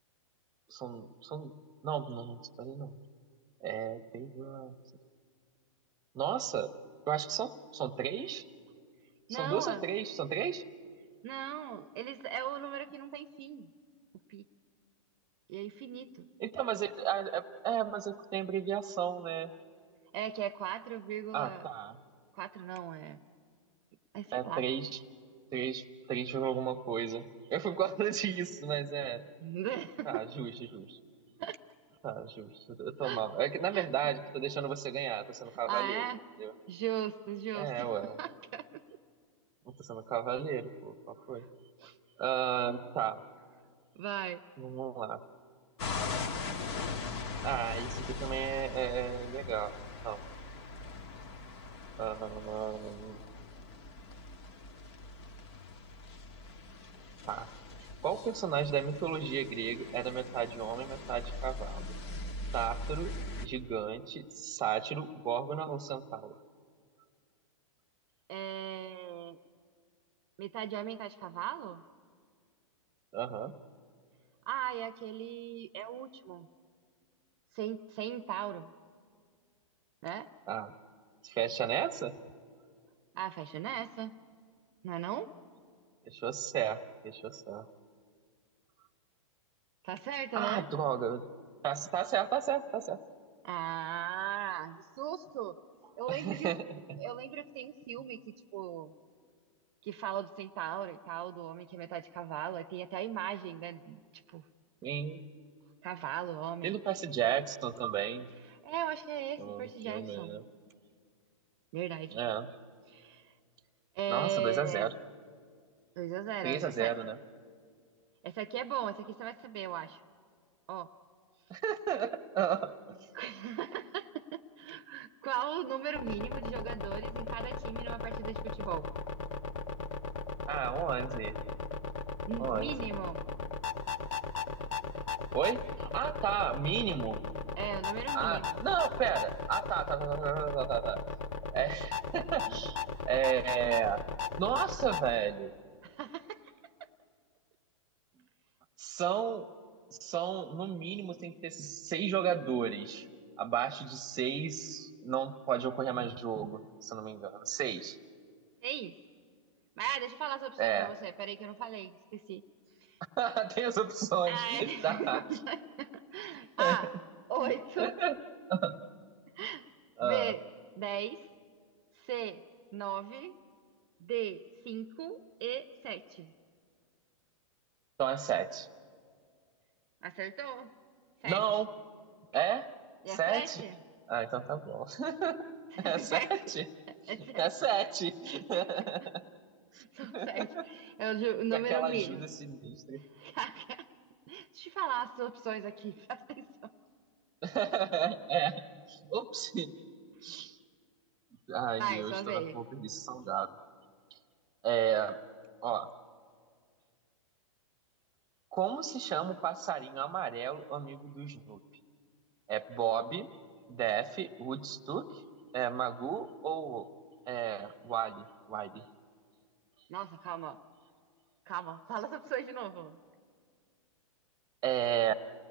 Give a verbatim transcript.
São, são, não, não, não separei não. É, Taylor. Nossa, eu acho que são, são três? São duas ou Não, três? São três? não, eles é o número que não tem fim, o pi. E é infinito. Então, mas é, é, é, mas é que tem abreviação, né? É que é quatro Ah, vírgula tá. quatro não, é. É sei É lá. três, três, três por alguma coisa. Eu fui por causa disso, mas é. Tá, justo, justo. Tá, justo. Eu tô mal. É que, na verdade, eu tô deixando você ganhar, tô sendo Ah, cavaleiro, é? entendeu? Justo, justo. É, ué. Eu tô sendo cavaleiro, pô. Qual foi? Ah, tá. Vai. Vamos lá. Ah, isso aqui também é, é- é legal. Não. Ah, tá. Qual personagem da mitologia grega era metade homem, metade cavalo? Tártaro, gigante, sátiro, górgona ou centauro? É... Metade homem, metade cavalo? Aham. Ah, é aquele. É o último. Cen- Centauro, né? Ah, fecha nessa? Ah, fecha nessa. Não é não? Fechou certo, fechou certo. Tá certo, Ah, né? droga. Tá, tá certo, tá certo, tá certo. Ah, que susto! Eu lembro de um, eu lembro que tem um filme que, tipo, que fala do centauro e tal, do homem que é metade cavalo, aí tem até a imagem, né? Tipo, Tem, cavalo, tem do homem. Percy Jackson também, É, eu acho que é esse, do no Percy filme, Jackson. né? Verdade. É. Nossa, dois a É. zero, dois a zero. três a Essa, zero, né? essa aqui é bom, essa aqui você vai saber, eu acho. Ó, qual o número mínimo de jogadores em cada time numa partida de futebol? Ah, onze. onze. Mínimo. Oi? Ah, tá. Mínimo. É, o número mínimo. Ah, não, pera. Ah, tá, tá, tá, tá, tá, tá, tá, tá. É. É. Nossa, velho. São. São, no mínimo, tem que ter seis jogadores. Abaixo de seis não pode ocorrer mais jogo, se eu não me engano. Seis. Seis? Mas ah, deixa eu falar as opções pra você. É. Peraí que eu não falei, esqueci. Tem as opções. Ah, Tá. é. A, oito. Ah, B, dez. C, nove. D, cinco. E, sete. então é sete. Acertou? Sete. Não! É? E é Sete? sete? Ah, então tá bom. É sete? É É sete. sete. São sete. É o ju- o Com número aquela ajuda mínimo. sinistra. Deixa eu falar as opções aqui, presta atenção. É. Ops. Ai, Vai, Deus, sua tô na vez. pouco disso saudável. É. Ó. Como se chama o passarinho amarelo amigo do Snoopy? É Bob, Def, Woodstock, é Magoo ou é Wally? Wily? Nossa, calma. Calma. Fala as opções de novo. É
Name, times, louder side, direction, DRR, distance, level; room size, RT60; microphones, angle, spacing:
voice 1, 0.7-1.5 1.8-3.0 3.6-4.8 6.1-6.7 7.1-8.5 9.3-10.6 16.4-19.5 21.3-21.9 24.3-25.0 25.5-29.2 30.0-31.0 32.0-36.5 37.6-38.1 39.6-41.5 42.2-43.2 44.6-45.2 47.4-50.2 52.0-53.2 57.2-57.5 58.0-61.9 62.5-66.3 73.1-73.5 80.5-80.7 81.2-82.2 86.1-87.7 90.3-91.3 91.6-93.0 96.1-97.0 104.8-105.2 106.6-108.3 109.4-110.4 112.1-112.5 114.1-114.9 116.4-117.2 121.5-123.0 130.5-131.4 132.4-132.9 135.3-137.2 138.1-141.0 141.5-142.8 143.1-144.0 144.4-145.5 148.8-149.5 149.9-153.1 153.4-158.0 160.6-160.9 163.2-165.2 166.6-166.8 167.4-168.2 168.5-168.7 170.0-170.3 178.0-178.7 181.2-181.7 182.3-182.7 183.1-183.6 184.1-185.5 185.8-186.7 187.4-189.0 189.7-189.8 190.1-190.7 191.5-193.0 197.4-199.7 200.2-200.6 201.5-203.5 204.6-205.2 205.6-205.9 208.5-211.6 212.5-213.3 213.7-215.2 215.5-216.9 217.3-218.8 224.6-225.1, right 10 dB, 25° right, 14 dB, 0.9 m, -34 dB
voice 2, 9.3-9.8 11.2-13.7 14.3-14.4 15.5-16.1 20.1-21.6 22.3-23.2 24.1-24.6 29.4-30.3 31.4-31.6 33.0-33.2 33.7-33.9 35.7-36.2 36.7-37.9 38.2-38.7 41.8-41.9 42.6-42.9 44.0-44.4 68.3-69.4 70.4-71.8 74.5-76.5 77.5-78.7 80.0-80.3 83.1-84.1 84.8-85.3 89.8-90.7 93.4-95.6 96.0-96.5 97.0-98.9 99.8-104.4 105.8-106.8 108.6-110.4 111.7-112.2 112.9-113.2 114.0-114.9 116.0-116.9 118.2-120.0 120.7-120.9 123.1-128.9 132.3-133.2 137.6-138.6 145.8-146.4 146.8-146.9 158.6-158.9 159.8-162.4 162.9-163.0 164.3-166.9 167.3-167.9 169.4-169.7 170.0-170.4 170.8-171.3 172.0-172.4 172.7-173.3 174.0-176.3 180.0-180.7 181.2-181.4 183.0-183.8 185.8-186.3 187.1-187.4 188.3-188.4 189.7-192.2 193.0-193.9 194.3-196.7 200.2-200.5 201.8-202.6 219.9-220.6 221.5-223.0, right 12 dB, 50° right, 14 dB, 0.7 m, -38 dB
sound 1, 45.8-63.5, left 3 dB, 55° left, 1.5 m, -41 dB
Tractor Arpeggiator Synth, 125.9-145.2, left 4 dB, 70° left, 1.2 m, -37 dB
28.0 x 18.0 x 9.6 m, 2.1 s
hypercardioid pair, 115°, 17 cm